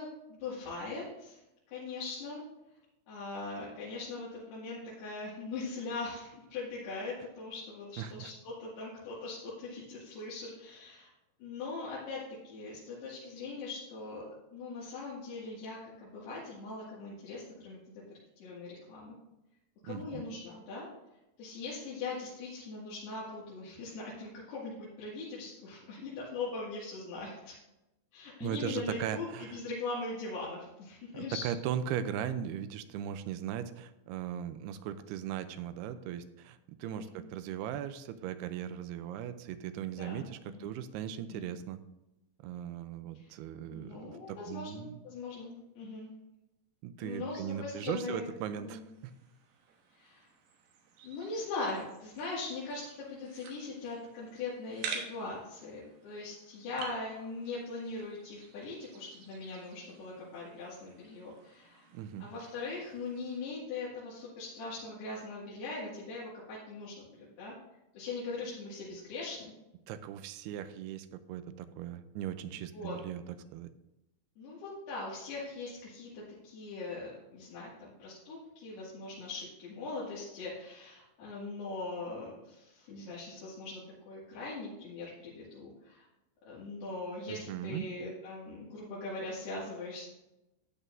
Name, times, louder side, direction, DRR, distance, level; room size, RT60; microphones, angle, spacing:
voice 1, 0.0-1.4 1.7-2.4 3.1-11.1 11.4-14.2 14.5-17.8 18.4-19.2 19.8-20.9 21.4-27.6 28.1-31.5 36.8-37.2 40.0-40.7 41.3-41.5 43.1-43.3 43.7-46.1 47.0-48.2 48.6-48.9 50.0-50.3 51.0-61.8 62.2-67.5 67.9-69.5 72.7-73.0 74.4-86.1 86.4-90.1, left 3 dB, 90° left, -8 dB, 4.0 m, -41 dB
voice 2, 8.0-8.3 19.8-20.3 28.4-29.6 31.1-41.8 42.4-45.0 46.8-49.1 61.9-62.3 69.9-73.7 87.3-87.9, right 10 dB, 85° right, 11 dB, 2.6 m, -38 dB
sound 1, 48.2-63.4, right 5 dB, 70° right, 2.7 m, -49 dB
12.5 x 9.0 x 2.6 m, 0.93 s
omnidirectional pair, 4.6 m